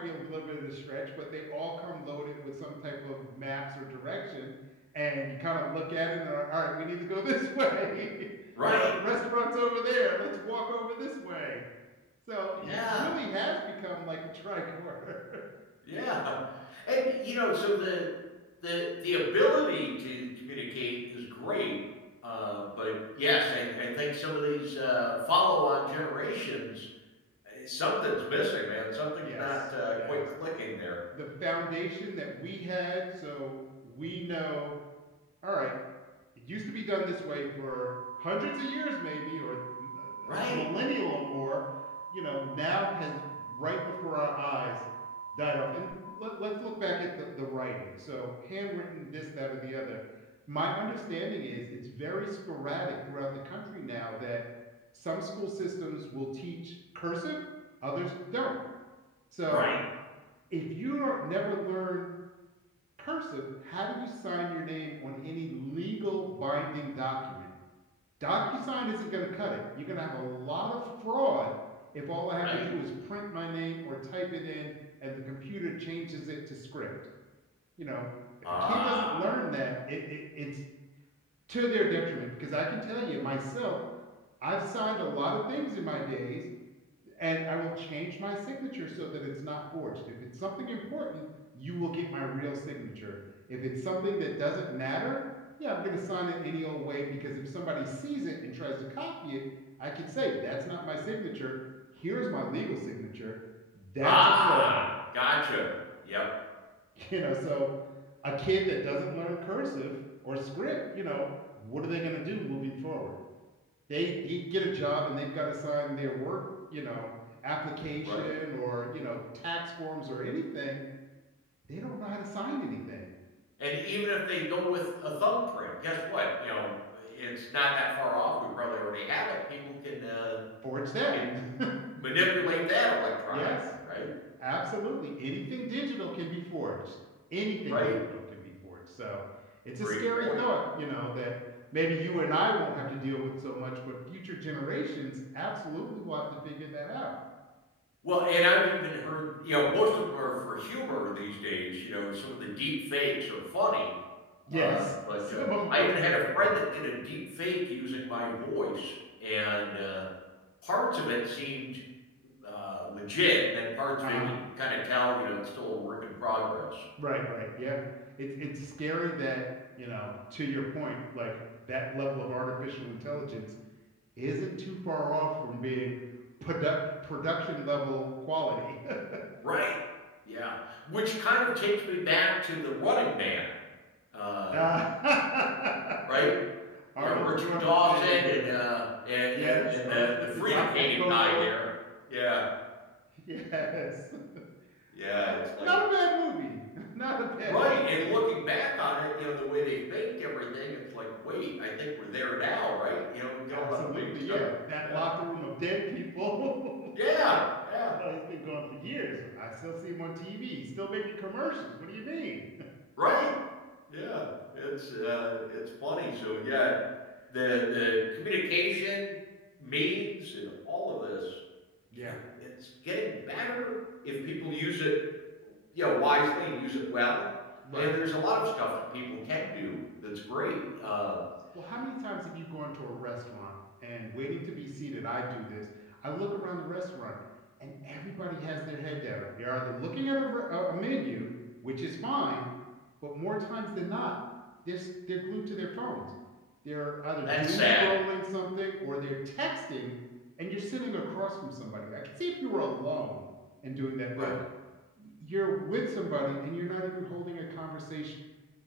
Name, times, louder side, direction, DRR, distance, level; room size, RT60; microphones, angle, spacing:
voice 1, 0.0-4.5 4.9-8.3 8.7-11.6 12.3-15.4 29.3-29.4 30.0-30.2 31.1-34.8 35.4-35.8 36.4-37.9 38.2-41.6 42.1-44.8 45.3-50.0 50.5-54.4 54.9-57.4 57.8-58.6 59.3-59.7 60.5-62.1 63.0-67.5 68.2-71.5 71.9-74.7 75.0-76.9 77.8-78.1 78.6-80.5 81.5-83.8 84.4-86.4 87.0-91.2 91.5-93.2 93.5-95.2 95.6-99.4 99.8-101.5 101.9-103.4 103.7-104.2 104.4-104.8 107.0-107.7 108.2-109.9 110.2-111.3 111.6-113.1 113.9-116.4 116.7-117.1 117.4-120.8 121.7-123.1 130.6-131.7 133.3-133.6 134.4-137.0 137.3-138.0 138.3-139.2 139.6-141.4 141.7-147.1 154.5-154.9 155.3-156.2 164.0-164.3 167.0-167.8 168.2-169.4 169.8-171.4 171.7-173.5 174.2-176.0 176.4-179.2 184.5-186.0 187.0-188.4 189.3-190.1 190.3-191.5 193.3-194.2 195.2-197.5 203.5-206.9 207.3-207.4 208.0-212.5 221.9-222.2 227.6-227.9 231.5-233.5 233.8-235.6 236.0-237.1 237.6-241.3 241.6-242.5 243.0-244.2 244.7-246.0 246.6-250.0 250.4-253.3 253.6-254.3 255.0-258.1, right 1 dB, 35° right, 0 dB, 0.4 m, -34 dB
voice 2, 8.5-8.9 12.6-13.1 15.9-16.4 16.7-18.1 18.6-21.8 22.2-26.9 27.5-31.0 40.2-40.6 59.5-59.8 72.3-72.7 78.4-79.2 104.0-104.9 105.1-105.6 106.0-106.3 118.0-118.3 123.6-130.4 131.1-131.5 132.0-133.5 133.9-134.1 137.7-138.0 139.8-140.4 148.0-153.9 154.5-155.4 155.7-160.1 160.6-161.8 162.4-164.3 164.6-166.8 179.4-179.8 180.3-183.5 184.1-184.6 186.1-186.3 187.0-191.6 192.1-192.5 194.9-195.7 197.5-204.5 204.8-205.0 207.0-207.4 207.7-207.9 213.0-213.4 213.9-214.3 214.5-216.7 217.3-219.1 219.6-221.4 222.0-222.5 222.8-223.7 224.0-225.0 225.4-227.3 227.7-231.2 247.2-247.9 254.2-254.4, left 1 dB, 80° left, -3 dB, 0.8 m, -30 dB
sound 1, 37.7-45.9, right 6 dB, 35° left, 0.5 m, -41 dB
4.2 x 2.4 x 2.3 m, 1.2 s
head